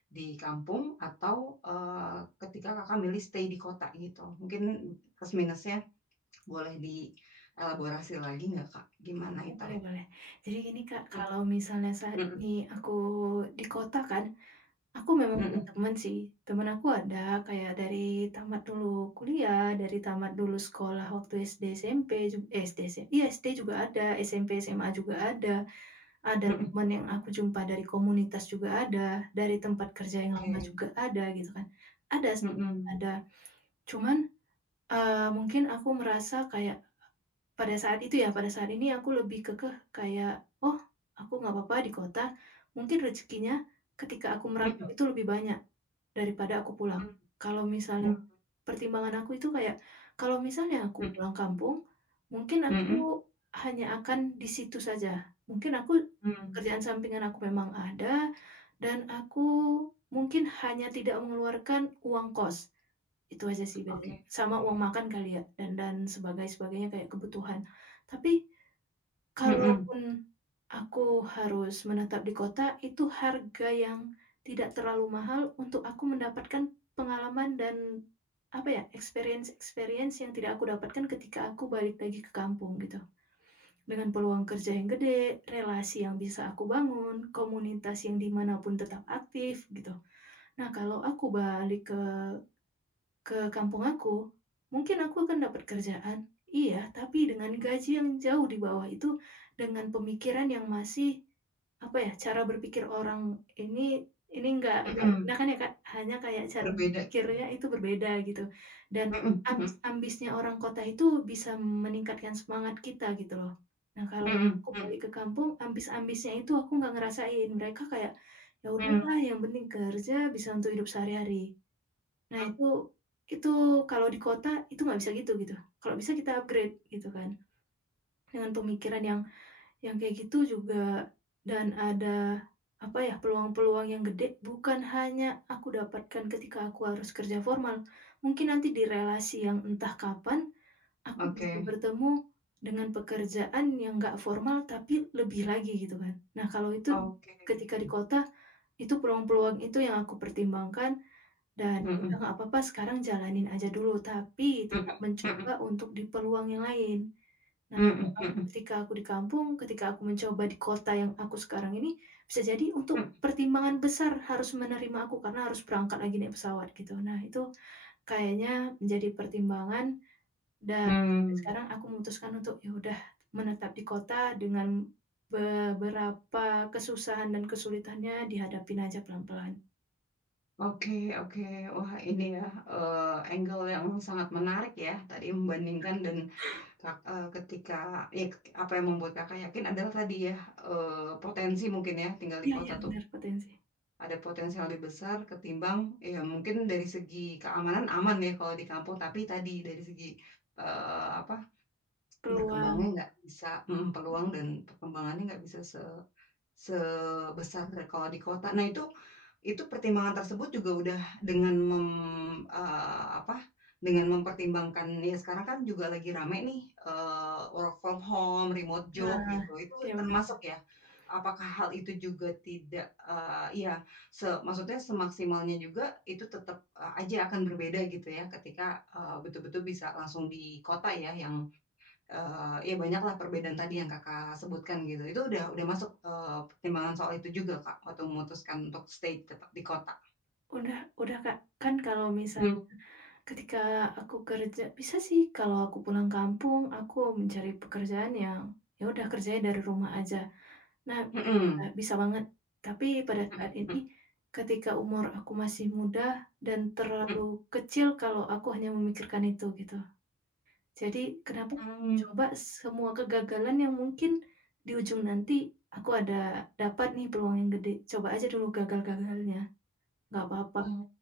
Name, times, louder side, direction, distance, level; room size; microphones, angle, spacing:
voice 1, 0.1-2.2 2.6-4.9 5.2-5.8 6.5-9.8 12.2-12.4 15.4-15.6 26.5-26.7 30.4-30.7 32.4-32.9 44.6-44.7 46.9-47.1 48.0-48.2 51.0-51.1 52.7-53.0 56.2-56.7 63.9-64.2 69.4-69.8 105.0-105.3 106.6-107.0 109.1-109.7 114.2-114.9 118.8-119.1 122.4-122.5 141.2-141.7 146.9-147.1 147.8-147.9 151.8-152.1 154.7-155.0 155.2-155.4 157.7-158.4 162.9-163.1 170.8-171.5 180.6-188.3 188.5-192.9 194.0-201.4 202.3-203.0 203.3-206.0 206.6-213.4 213.8-220.6 221.1-226.2 226.7-228.3 228.6-231.4 232.1-239.2 239.5-239.8 242.4-242.6 251.1-251.7 253.7-253.8 257.1-257.2 261.6-262.1 270.6-270.8, equal, 35° left, 1.1 m, -34 dB
voice 2, 9.5-14.5 14.9-15.4 15.8-31.6 32.1-32.4 32.9-33.2 33.9-34.2 34.9-36.7 37.6-40.4 40.6-40.8 41.3-43.6 44.0-44.7 45.0-45.6 46.2-47.1 47.4-48.1 48.7-51.8 52.3-53.1 53.5-56.0 56.6-62.6 63.4-68.4 69.4-70.2 70.7-74.1 74.5-76.7 77.0-78.0 78.5-83.0 83.9-90.0 90.2-92.4 93.3-94.3 94.7-96.2 96.5-101.2 101.8-104.0 104.3-105.6 105.8-106.9 107.1-109.1 109.5-113.5 114.0-114.4 114.8-121.5 122.3-122.8 123.3-127.3 128.3-131.1 131.4-132.4 132.8-140.4 141.0-142.2 142.6-147.0 147.5-148.3 148.8-151.0 151.6-151.8 152.1-154.7 155.0-155.1 155.4-157.1 157.7-157.8 158.7-161.9 162.3-163.0 163.2-169.9 170.6-170.9 171.5-174.9 175.3-179.6 186.4-186.6 192.4-193.4 202.2-202.8 218.9-219.4 219.8-220.2 240.5-241.3 241.6-242.4 243.3-248.5 248.8-250.6 250.9-251.1 251.6-252.2 252.6-253.8 254.3-259.8 260.8-261.5 262.1-264.2 264.6-265.5 265.7-269.5 270.1-270.7, right 1 dB, 45° right, 0.9 m, -32 dB
2.4 x 2.4 x 2.6 m
head